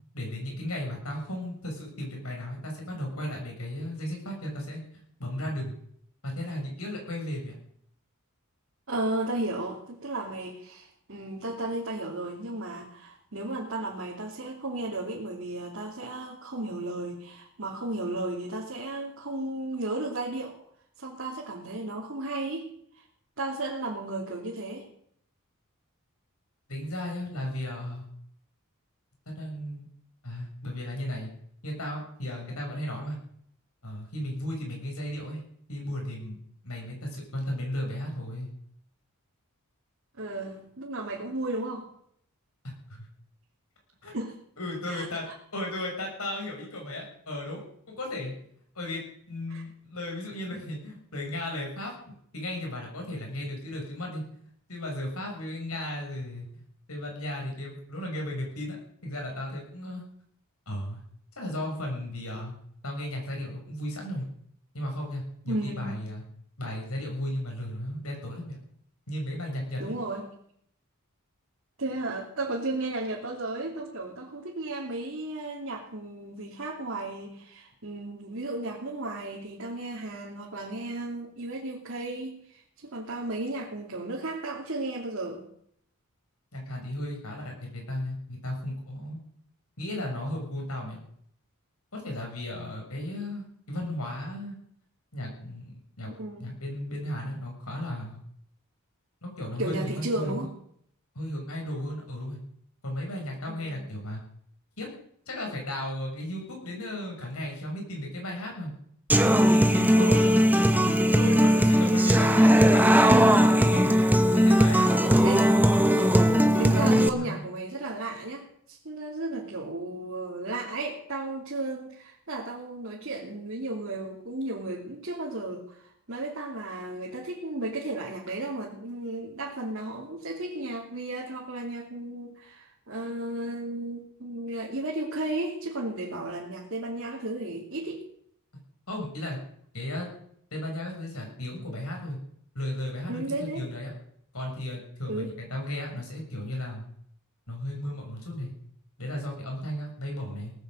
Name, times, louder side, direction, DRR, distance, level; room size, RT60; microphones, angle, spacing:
voice 1, 0.1-4.8 5.2-5.7 6.2-7.6 26.7-28.1 29.3-29.9 30.2-31.3 31.6-33.2 33.8-35.4 35.7-36.4 36.6-38.5 42.6-43.1 44.0-44.1 44.6-48.3 48.7-54.2 54.7-56.5 56.9-60.0 60.7-61.0 61.4-62.5 62.8-64.3 64.7-66.2 66.6-68.6 69.1-69.9 86.5-89.2 89.8-91.0 91.9-94.6 95.1-96.1 96.4-98.2 99.2-100.5 101.1-102.4 102.8-104.2 104.8-104.9 105.3-108.7 109.2-110.4 110.8-113.9 114.2-115.4 116.9-117.4 138.9-139.4 139.7-140.1 140.5-142.2 142.5-143.9 144.3-146.8 147.5-148.5 149.0-150.5, left 1 dB, 80° left, 1 dB, 6.7 m, -35 dB
voice 2, 8.9-20.5 21.0-23.0 23.4-24.9 40.2-41.9 44.1-44.3 44.9-45.1 49.5-49.6 65.5-66.0 69.8-70.3 71.8-85.4 96.0-96.5 99.6-100.5 103.4-103.8 110.0-110.3 115.2-115.8 116.6-138.0 143.1-143.6 145.1-145.3, right 2 dB, 60° right, -4 dB, 2.9 m, -34 dB
Human voice / Acoustic guitar, 109.1-117.1, equal, 10° right, 1.0 m, -19 dB
18.5 x 9.4 x 7.9 m, 0.68 s
head